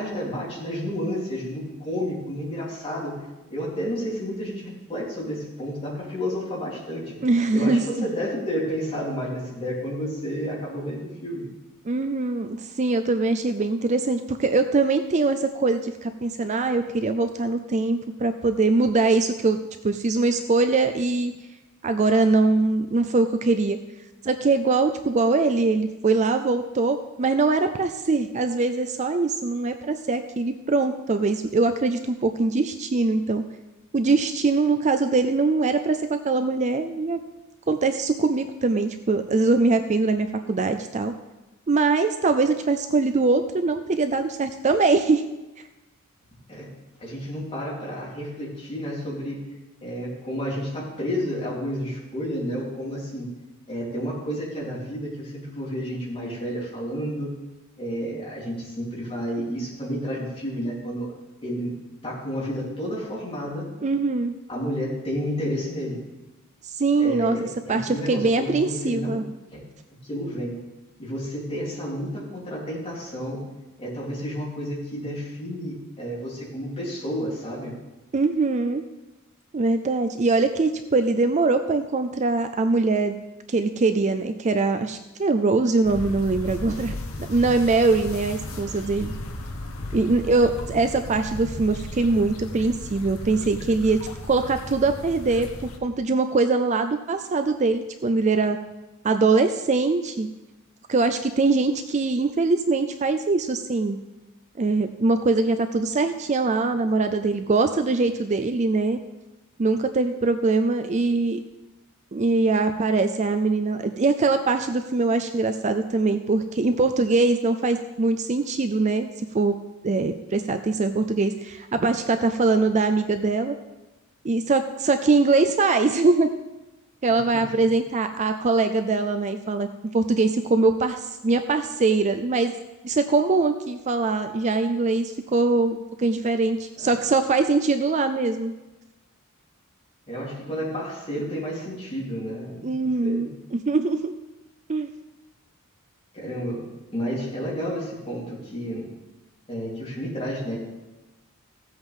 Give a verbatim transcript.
debate nas nuances, no cômico, no engraçado. Eu até não sei se muita gente reflete sobre esse ponto, dá para filosofar bastante. Eu acho que você deve ter pensado mais nessa ideia quando você acabou vendo o filme. Uhum, sim, eu também achei bem interessante, porque eu também tenho essa coisa de ficar pensando, ah, eu queria voltar no tempo para poder mudar isso que eu, tipo, eu fiz uma escolha e agora não, não foi o que eu queria. Só que é igual, tipo, igual ele, ele foi lá, voltou, mas não era para ser. Às vezes é só isso, não é para ser aquilo e pronto. Talvez eu acredito um pouco em destino, então o destino no caso dele não era para ser com aquela mulher e acontece isso comigo também, tipo, às vezes eu me arrependo da minha faculdade e tal. Mas talvez eu tivesse escolhido outra, não teria dado certo também. É, a gente não para para refletir, né, sobre é, como a gente está preso a algumas escolhas, né, ou como assim, é, tem uma coisa que é da vida que eu sempre vou ver gente mais velha falando, é, a gente sempre vai, isso também traz no filme, né, quando ele tá com a vida toda formada, uhum. A mulher tem um interesse nele. Sim, é, nossa, essa parte eu fiquei bem apreensiva. É, aquilo vem. E você ter essa luta contra a tentação, é, talvez seja uma coisa que define é, você como pessoa, sabe? Uhum, verdade. E olha que, tipo, ele demorou pra encontrar a mulher que ele queria, né? Que era, acho que é Rose o nome, não lembro agora. Não, é Mary, né? A esposa dele. E eu, essa parte do filme eu fiquei muito apreensiva. Eu pensei que ele ia, tipo, colocar tudo a perder por conta de uma coisa lá do passado dele, tipo, quando ele era adolescente. Porque eu acho que tem gente que, infelizmente, faz isso, assim. É uma coisa que já tá tudo certinha lá, a namorada dele gosta do jeito dele, né? Nunca teve problema e, e aparece a menina... E aquela parte do filme eu acho engraçada também, porque em português não faz muito sentido, né? Se for é, prestar atenção em português. A parte que ela tá falando da amiga dela. E só, só que em inglês faz. Ela vai apresentar a colega dela, né? E fala em português ficou meu parce... minha parceira. Mas isso é comum aqui falar. Já em inglês ficou um pouquinho diferente. Só que só faz sentido lá mesmo. Eu acho que quando é parceiro tem mais sentido, né? Hum. Caramba, mas é legal esse ponto que, é, que o filme traz, né?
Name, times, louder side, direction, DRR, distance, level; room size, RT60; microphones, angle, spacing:
voice 1, 0.0-3.2 3.5-7.2 7.5-11.5 46.5-46.7 47.0-49.5 49.8-53.3 53.7-57.3 57.8-61.1 61.4-61.7 62.0-63.7 64.5-66.0 67.0-69.2 69.5-69.7 70.1-70.6 71.0-73.4 73.8-77.7 127.3-127.5 136.8-136.9 140.1-143.3 146.1-146.7 146.9-148.9 149.5-150.6, equal, 25° left, -6 dB, 3.7 m, -31 dB
voice 2, 7.2-8.1 11.9-19.6 19.8-21.3 21.8-23.8 24.2-33.4 33.9-37.2 37.7-41.1 41.7-45.2 63.8-64.3 66.6-69.2 78.1-78.8 79.5-83.2 83.5-86.9 87.3-89.1 89.9-94.0 94.3-98.6 99.0-100.3 100.9-104.0 104.6-109.0 109.6-111.4 112.1-119.1 119.3-119.5 119.8-123.6 124.2-126.3 127.0-132.5 132.8-138.5 142.6-144.1 144.7-144.9, right 3 dB, 35° right, 9 dB, 0.4 m, -22 dB
sound 1, 85.8-95.8, left 1 dB, 70° left, 1.1 m, -35 dB
16.0 x 8.0 x 3.7 m, 1.0 s
head